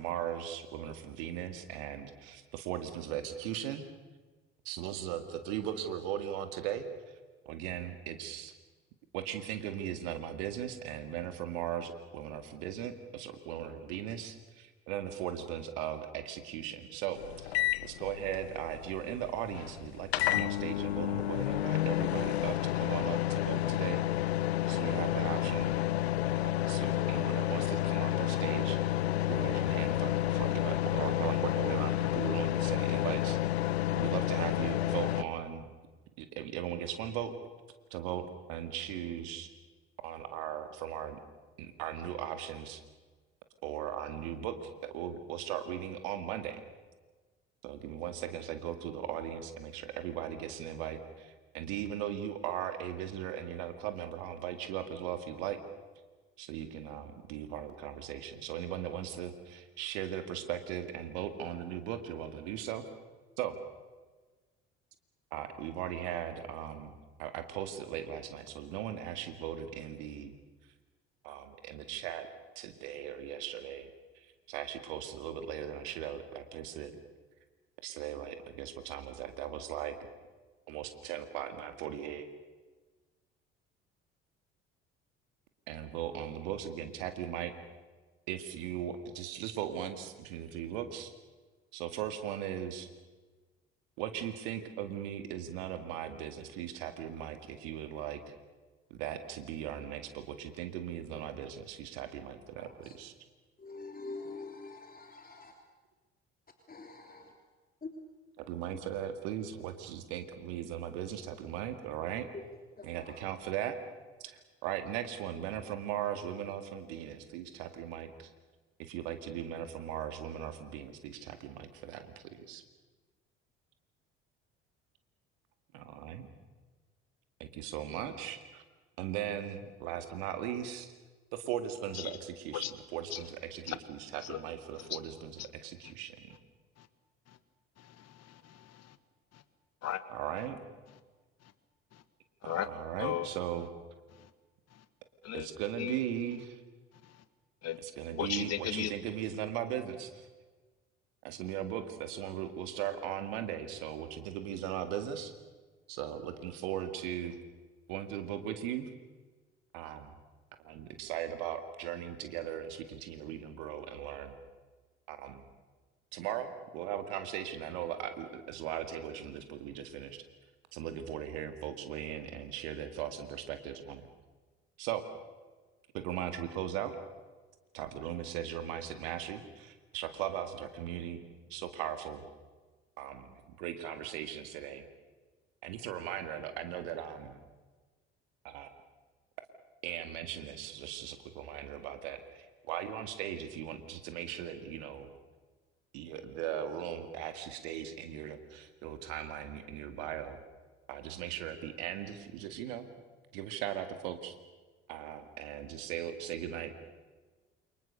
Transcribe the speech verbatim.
Mars, women are from Venus, and The Four Disciplines of Execution. So those are the three books that we're voting on today. Again, it's What You Think of Me Is None of My Business, and Men Are From Mars, Women Are From Business, sorry, Women Are From Venus, and then The Four Disciplines of Execution. So let's go ahead. Uh, if you're in the audience and you'd like to come on stage and vote, we'll go ahead and invite everybody up to come on up to vote today. So you have that option. So anyone that wants to come up on stage, raise your hand for anybody or on Google, send invites. We'd love to have you vote on. Everyone gets one vote to vote and choose on our from our our new options or our new book that we'll we'll start reading on Monday. So give me one second as I go through the audience and make sure everybody gets an invite. And D, even though you are a visitor and you're not a club member, I'll invite you up as well if you'd like, so you can um, be a part of the conversation. So anyone that wants to share their perspective and vote on the new book, you're welcome to do so. So uh, we've already had, um, I, I posted it late last night, so no one actually voted in the um, in the chat today or yesterday. So I actually posted a little bit later than I should have. I posted it yesterday, like, I guess what time was that? That was like almost ten o'clock, nine forty-eight. And vote on the books. Again, tap your mic if you, just, just vote once between the three books. So first one is What You Think of Me Is None of My Business. Please tap your mic if you would like that to be our next book. What You Think of Me Is None of My Business. Please tap your mic for that, please. Tap your mic for that, please. What You Think of Me Is None of My Business. Tap your mic, all right? You got the count for that. All right, next one. Men Are From Mars, Women Are From Venus. Please tap your mic if you'd like to do Men Are From Mars, Women Are From Venus. Please tap your mic for that one, please. All right. Thank you so much. And then, last but not least, The Four Disciplines of Execution. The Four Disciplines of Execution. Please tap your mic for The Four Disciplines of Execution. All right. All right. All right. All right. So it's gonna be. It's gonna be. What You Think, what of, you think of Me Is None of My Business. That's gonna be our book. That's the one we'll start on Monday. So What You Think of Me Is None of My Business. So looking forward to going through the book with you. Um, I'm excited about journeying together as we continue to read and grow and learn. Um, tomorrow we'll have a conversation. I know there's a lot of takeaways from this book we just finished. So I'm looking forward to hearing folks weigh in and share their thoughts and perspectives on it. So, quick reminder before we close out. Top of the room, it says Your Mindset Mastery. It's our clubhouse, it's our community. So powerful. Um, great conversations today. And just a reminder, I know, I know that um, uh, Ann mentioned this, just, just a quick reminder about that. While you're on stage, if you want just to make sure that, you know, you, the room actually stays in your, your little timeline in your bio, uh, just make sure at the end, you just, you know, give a shout out to folks uh, and just say, say goodnight.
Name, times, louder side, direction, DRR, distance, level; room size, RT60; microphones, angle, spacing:
voice 1, 0.0-3.9 4.7-7.2 7.5-8.5 9.1-24.0 24.7-25.7 26.4-28.8 29.3-33.4 33.9-35.7 36.2-37.3 37.9-39.5 40.0-41.2 41.6-42.8 43.6-46.6 47.6-55.6 56.4-62.8 63.4-63.6 65.3-66.9 67.2-70.3 71.2-72.3 72.6-73.9 74.1-76.9 77.8-79.9 80.7-82.3 85.7-87.5 88.3-91.1 91.7-92.9 94.0-98.2 98.9-103.1 108.5-112.3 112.8-113.8 114.2-118.3 118.8-122.6 125.7-126.3 127.4-128.4 129.0-130.9 131.3-132.6 132.9-136.4 140.1-140.6 142.4-143.7 145.3-146.6 147.8-150.3 151.2-155.3 155.9-157.4 157.9-158.9 159.7-160.1 160.6-164.3 165.1-165.4 166.1-170.2 170.7-174.1 174.8-175.0 175.9-177.0 177.7-181.2 181.5-182.2 183.0-184.8 185.6-187.4 188.4-188.7 189.8-195.1 195.9-200.4 200.9-202.9 203.3-204.4 204.9-206.8, right 10 dB, 70° right, 9 dB, 2.1 m, -38 dB
sound 1, 17.2-35.2, left 14 dB, 85° left, 0.7 m, -30 dB
voice 2, 102.6-102.9 103.6-105.5 106.7-107.2 107.8-107.9 112.8-113.2, left 3 dB, 30° left, 4 dB, 3.3 m, -45 dB
voice 3, 137.8-139.0 139.3-139.4 139.8-140.0 141.9-142.0 142.4-142.7 143.0-143.3 144.1-144.3 144.7-144.8 145.2-145.5 145.8-146.0 147.0-147.2 147.6-147.8 148.2-148.9, left 11 dB, 55° left, 14 dB, 1.6 m, -37 dB
28.5 x 24.5 x 6.8 m, 1.3 s
hypercardioid pair, 55°, 32 cm